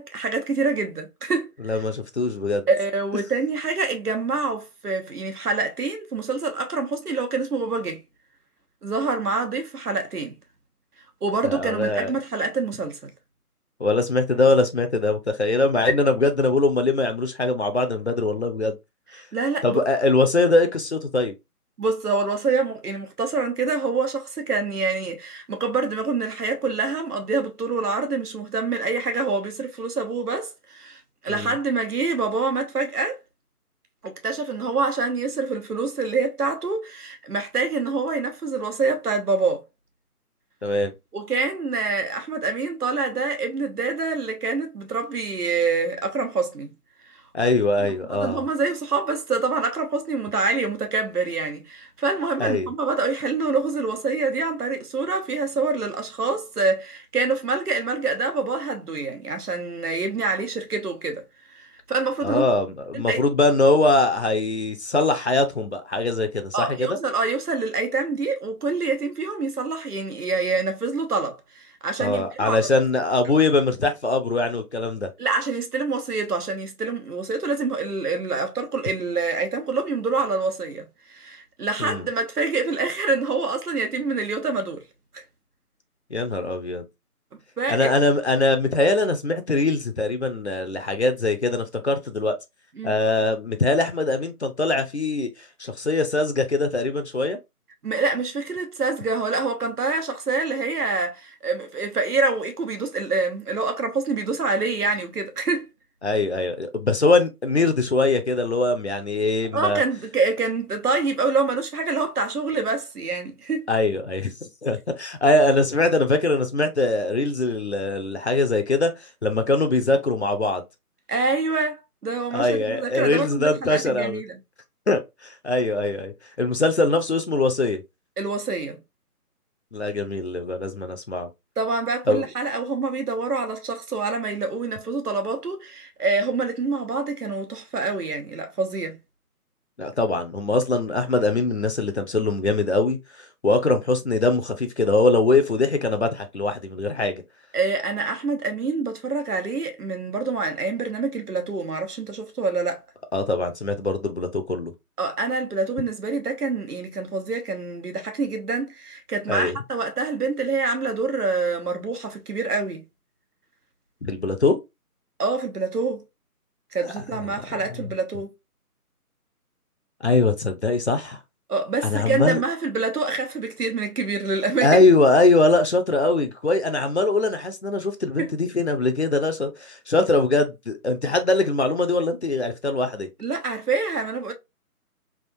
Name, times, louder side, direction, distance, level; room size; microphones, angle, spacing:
voice 1, 0.0-1.8 2.7-8.0 8.8-10.3 11.2-13.1 19.1-19.8 21.8-33.2 34.0-39.6 41.1-46.7 47.1-47.2 48.1-62.4 62.9-63.2 66.5-72.6 75.2-84.8 85.1-85.2 87.6-87.9 92.8-93.0 97.8-105.7 109.5-113.7 121.1-124.4 128.2-128.8 131.6-139.0 147.5-152.8 155.0-162.8 165.2-166.0 166.7-168.3 171.5-174.8 178.2-178.3 183.2-184.3, right 4 dB, 75° right, 1.2 m, -26 dB
voice 2, 1.6-2.7 11.4-12.1 13.8-18.7 19.6-21.3 31.3-31.5 40.6-40.9 47.3-48.4 52.4-52.7 62.2-67.0 72.0-75.1 81.8-82.1 86.1-86.8 87.7-92.3 92.8-95.3 95.6-97.4 106.0-109.8 113.7-114.3 114.6-120.6 122.3-124.2 124.9-127.8 129.7-131.3 132.1-132.3 139.8-143.0 143.4-147.2 153.1-154.7 159.3-159.6 164.0-164.6 167.1-167.3 167.7-167.8 170.0-171.2 171.8-172.4 174.6-183.1, left 2 dB, 45° left, 0.6 m, -22 dB
3.5 x 2.4 x 2.6 m
figure-of-eight pair, 170°, 46 cm